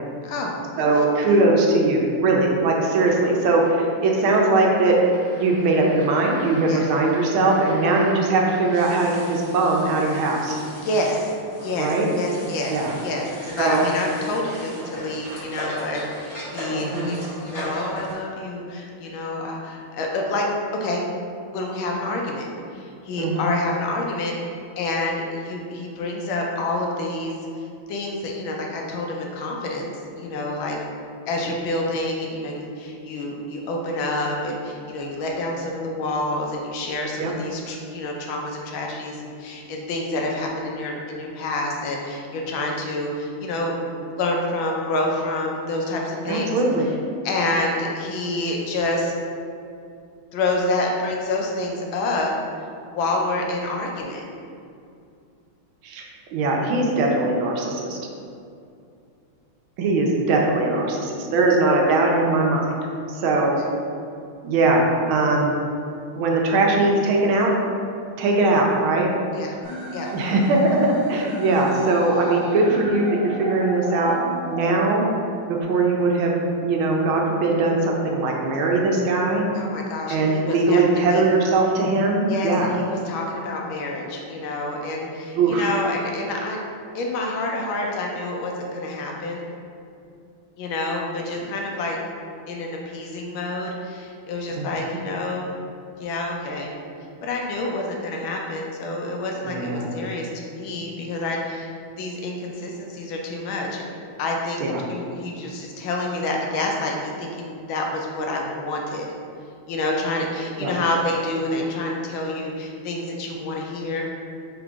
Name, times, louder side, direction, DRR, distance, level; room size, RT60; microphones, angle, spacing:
voice 1, 0.2-1.1 6.7-6.9 10.8-11.3 11.6-12.8 13.0-20.5 20.8-21.0 21.5-22.5 22.7-24.3 24.8-27.4 27.9-29.9 30.2-30.8 31.3-46.6 47.2-49.1 50.3-52.3 52.9-54.2 69.3-69.5 69.9-70.1 79.5-81.2 82.3-86.6 86.9-89.4 90.6-92.0 92.5-95.5 96.0-96.7 97.2-101.7 102.0-103.8 104.2-109.1 109.7-114.1, left 2 dB, 75° left, 0 dB, 1.4 m, -28 dB
voice 2, 0.8-5.0 5.3-10.6 11.8-12.1 12.7-12.9 13.6-13.9 16.7-17.1 23.2-23.5 37.2-37.3 46.3-46.9 55.8-56.0 56.3-58.0 59.8-62.6 63.1-63.6 64.4-65.5 66.2-67.5 68.2-69.1 70.1-74.1 74.4-75.0 75.5-76.4 76.6-79.4 80.1-82.7 85.4-85.7 94.5-94.9 99.4-99.9 104.6-104.8 110.6-110.7, right 2 dB, 80° right, 0 dB, 1.5 m, -20 dB
The Wind Chases The Goat, 2.8-18.1, equal, 40° left, 1.7 m, -39 dB
sound 1, 69.6-75.6, left 1 dB, 50° right, 1.3 m, -34 dB
3.9 x 3.8 x 3.5 m, 2.5 s
omnidirectional pair, 2.3 m